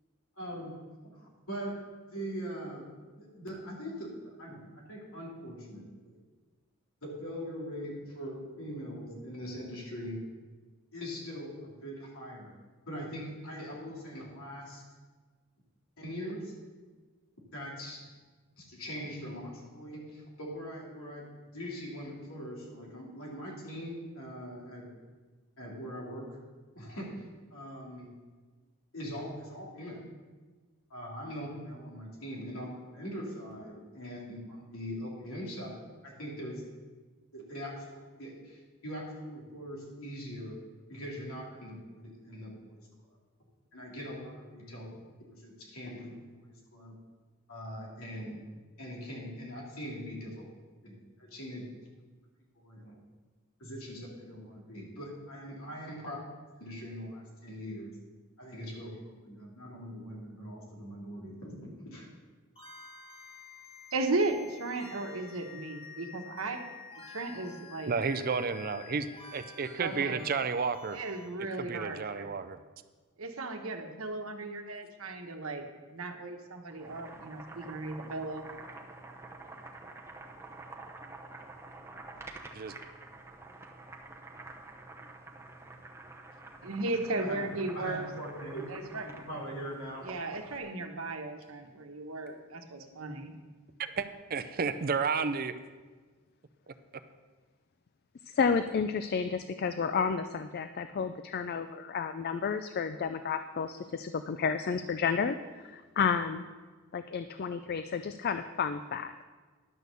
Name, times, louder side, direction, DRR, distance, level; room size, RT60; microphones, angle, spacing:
voice 1, 0.4-0.7 1.1-2.9 3.2-6.2 7.0-10.2 10.9-12.5 12.9-14.8 16.0-16.5 17.5-18.0 18.6-24.9 25.6-26.4 26.7-27.3 27.5-28.1 28.9-30.0 30.9-32.7 32.9-35.7 36.0-36.6 37.3-40.5 40.9-42.9 43.7-44.9 45.2-46.1 46.5-47.0 47.5-48.4 48.8-50.4 50.8-51.7 52.5-53.0 53.6-56.2 56.6-57.9 58.4-62.1 87.2-87.5 87.7-88.7 89.3-90.0, equal, 75° left, -3 dB, 3.0 m, -41 dB
sound 1, 62.6-71.3, left 5 dB, 25° left, 1.5 m, -50 dB
voice 2, 63.9-66.6 67.1-67.9 69.8-70.2 70.9-72.4 73.2-75.6 75.9-78.4 86.6-88.0 88.7-89.1 90.0-93.3, right 2 dB, 75° right, 4 dB, 1.1 m, -35 dB
voice 3, 67.9-69.1 69.3-71.0 71.6-72.6 82.5-82.7 93.8-95.5 96.7-96.8, right 5 dB, 45° right, 11 dB, 0.5 m, -32 dB
Boiling, 76.6-90.7, right 2 dB, 10° right, 0.7 m, -48 dB
voice 4, 98.3-106.4 106.9-109.2, left 6 dB, 45° left, 10 dB, 0.4 m, -31 dB
11.0 x 6.3 x 6.7 m, 1.4 s
head